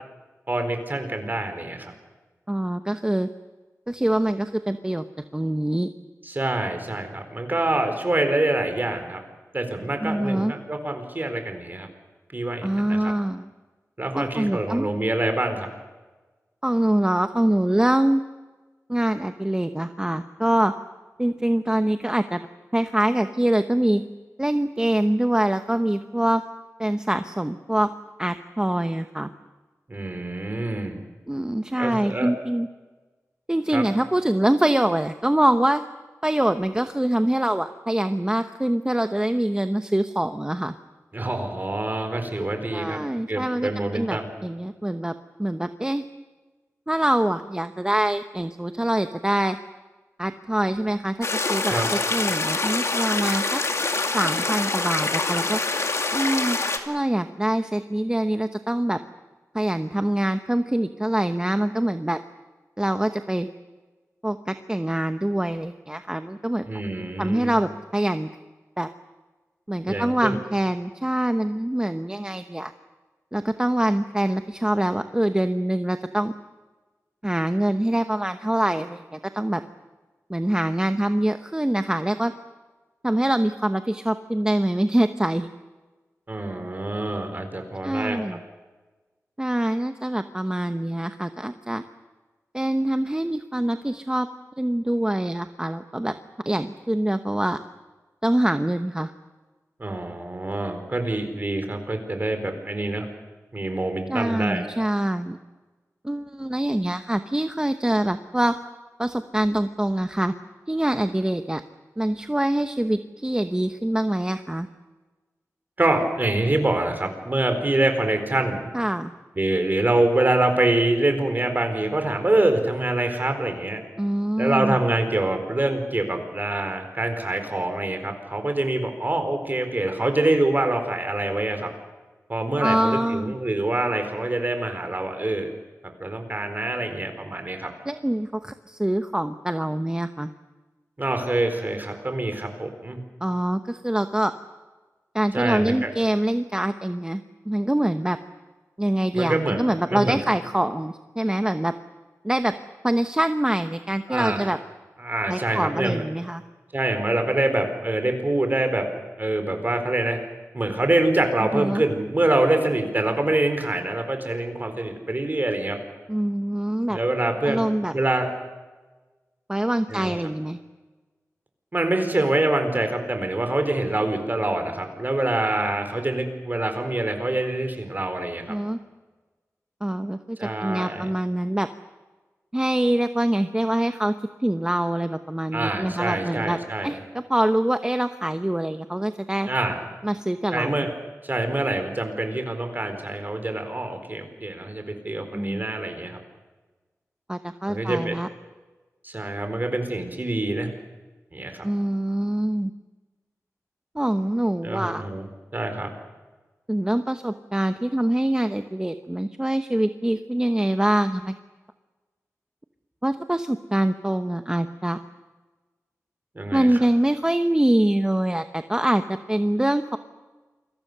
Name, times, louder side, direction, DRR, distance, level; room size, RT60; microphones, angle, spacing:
voice 1, 0.5-1.9 6.2-9.2 9.5-11.9 12.3-13.1 14.0-15.7 29.9-31.0 31.8-32.3 33.7-33.8 41.1-43.0 43.3-44.3 51.7-51.9 66.7-67.6 69.9-70.4 86.3-88.2 99.8-103.1 103.5-104.6 115.8-118.7 119.4-123.8 124.4-131.7 132.3-135.5 136.0-137.7 141.0-143.0 145.3-145.9 149.1-149.6 149.9-150.2 154.1-154.5 155.0-156.0 156.7-158.9 159.2-160.2 160.5-165.8 166.9-167.6 167.9-168.3 169.9-170.2 171.7-178.5 180.4-181.1 185.5-186.9 189.5-189.8 190.5-190.9 191.2-196.2 197.7-198.2 199.0-200.7 201.3-201.7 204.6-205.2 205.5-205.9 216.3-216.8, right 2 dB, 35° right, 6 dB, 4.4 m, -25 dB
voice 2, 2.5-3.3 3.9-5.0 5.3-5.9 10.0-10.5 12.6-13.5 14.1-14.8 16.6-18.2 18.9-20.7 21.2-22.4 22.7-24.0 24.4-26.4 26.8-27.9 28.2-29.3 31.3-32.7 33.5-35.8 36.2-40.8 42.7-45.1 45.4-46.0 46.9-49.6 50.2-53.6 54.1-55.6 56.1-56.6 56.9-59.0 59.5-62.2 62.8-63.5 64.2-66.7 67.2-68.3 68.8-68.9 69.7-72.7 73.3-76.3 77.2-79.6 80.3-82.3 83.0-85.5 87.8-88.4 89.4-91.8 92.5-94.3 94.6-96.1 96.4-97.6 98.2-99.1 104.1-105.4 106.0-108.6 109.0-110.3 110.7-111.6 112.0-114.7 118.7-119.1 124.0-124.8 132.6-133.3 137.8-140.3 143.2-144.3 145.1-147.2 147.5-148.2 148.8-151.7 152.2-152.5 152.8-154.6 155.3-156.4 161.5-161.8 166.1-167.0 167.4-167.9 169.5-170.6 178.5-178.8 179.8-181.7 182.5-184.1 184.4-187.0 187.3-189.5 190.0-190.7 195.3-195.6 197.3-198.3 201.6-202.7 203.9-205.0 206.7-211.4 213.0-215.0 216.5-219.0 219.3-220.0, right 1 dB, 15° right, 8 dB, 0.9 m, -24 dB
sound 1, 51.2-56.8, left 3 dB, 55° left, 2.4 m, -25 dB
28.5 x 22.5 x 6.8 m, 1.3 s
wide cardioid pair, 85°, 6 cm